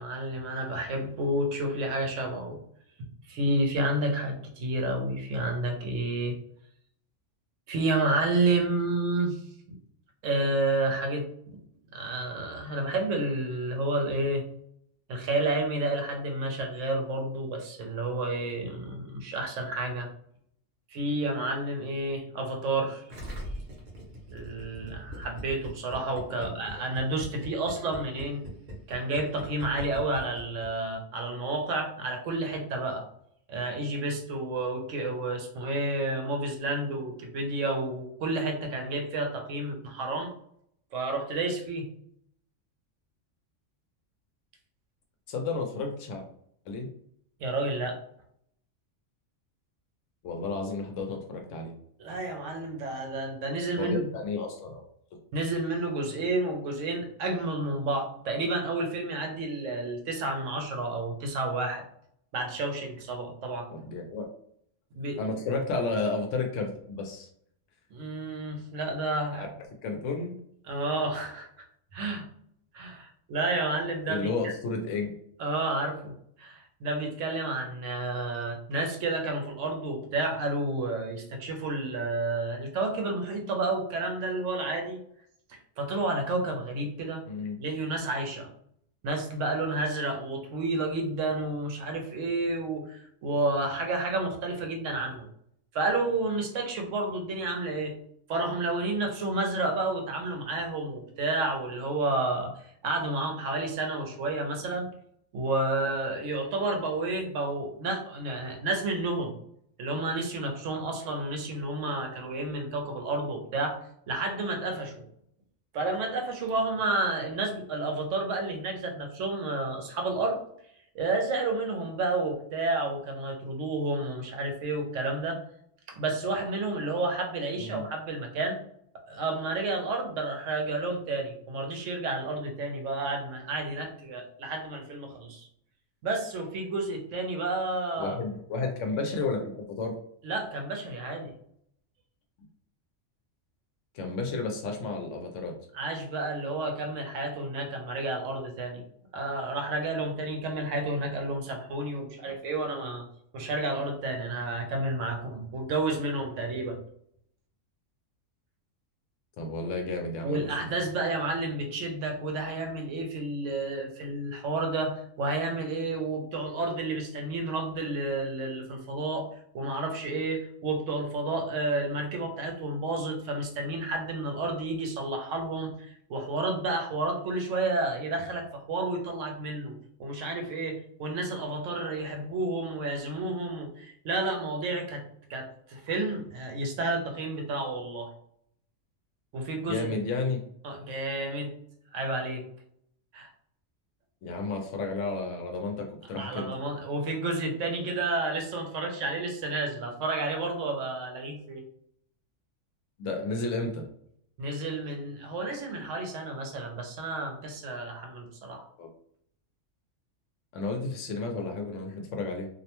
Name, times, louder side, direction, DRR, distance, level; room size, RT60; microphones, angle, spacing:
voice 1, 0.0-2.6 3.3-6.3 7.7-9.4 10.2-11.3 11.9-14.4 15.1-20.1 20.9-23.0 24.3-28.4 28.9-33.0 33.5-40.3 40.9-41.9 47.4-48.0 52.0-54.1 55.3-61.8 62.3-63.7 64.9-65.2 67.9-69.5 70.6-71.5 71.9-72.3 72.7-74.6 75.4-76.1 76.4-85.0 85.8-87.2 87.6-88.5 89.0-95.3 95.7-97.9 98.3-104.9 105.3-109.3 109.8-115.0 115.7-120.4 120.9-125.4 126.0-128.6 129.1-135.5 136.0-138.2 140.2-141.3 145.7-148.8 149.1-153.1 153.3-156.8 160.2-169.3 169.5-179.7 180.0-185.0 185.3-188.1 189.3-189.9 190.6-191.5 191.9-192.4 193.1-193.3 196.0-201.6 204.4-208.7, right 2 dB, 80° right, 3 dB, 1.0 m, -30 dB
Gurgling, 23.1-30.7 30.9-31.0, equal, 55° right, 1.0 m, -40 dB
voice 2, 26.3-26.8 45.3-46.2 46.7-46.9 50.2-51.7 53.8-54.9 63.7-64.3 65.2-67.3 69.3-69.5 69.8-70.3 74.1-75.1 87.3-87.6 127.6-127.8 138.0-139.9 143.9-145.5 159.4-160.5 189.7-190.4 194.2-196.5 203.0-203.9 208.5-208.9 210.5-212.5, left 3 dB, 75° left, 3 dB, 0.9 m, -32 dB
2.5 x 2.1 x 2.9 m, 0.68 s
omnidirectional pair, 1.3 m